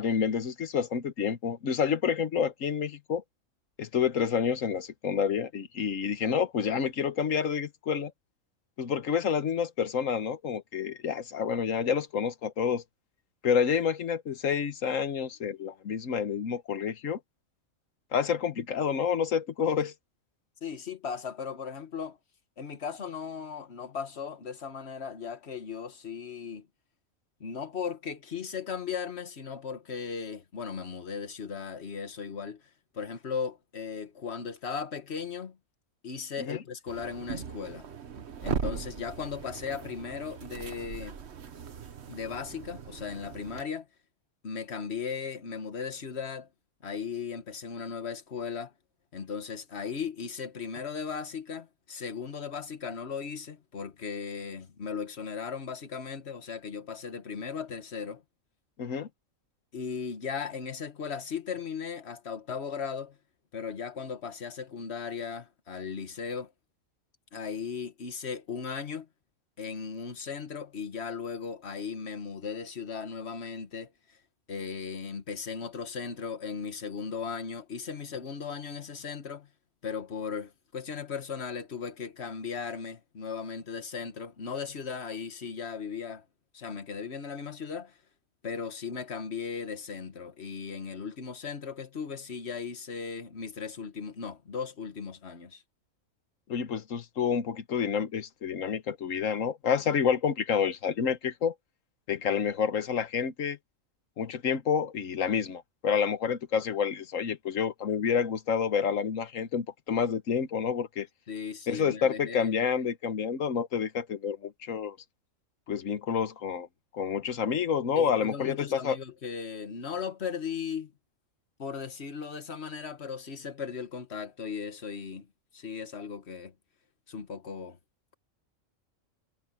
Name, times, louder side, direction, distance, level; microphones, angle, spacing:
voice 1, 0.0-3.2 3.8-8.1 8.8-12.8 13.4-17.2 18.1-19.9 36.4-36.6 58.8-59.1 96.5-101.5 102.1-103.6 104.2-111.1 111.7-115.0 115.7-116.7 116.9-119.0, left 7 dB, 70° left, 1.5 m, -29 dB
voice 2, 20.6-22.2 22.6-26.7 27.4-32.6 32.9-35.6 36.0-37.9 38.4-41.2 42.1-43.9 44.4-46.5 46.8-48.7 49.1-58.2 59.7-63.2 63.5-66.5 67.3-69.1 69.6-74.2 74.5-79.5 79.8-86.3 86.5-88.0 88.4-95.6 111.3-112.6 118.0-120.9 121.6-125.3 125.5-126.5 127.1-127.8, left 6 dB, 50° left, 1.6 m, -37 dB
sound 1, 36.9-43.6, right 6 dB, 55° right, 1.3 m, -39 dB
omnidirectional pair, 1.4 m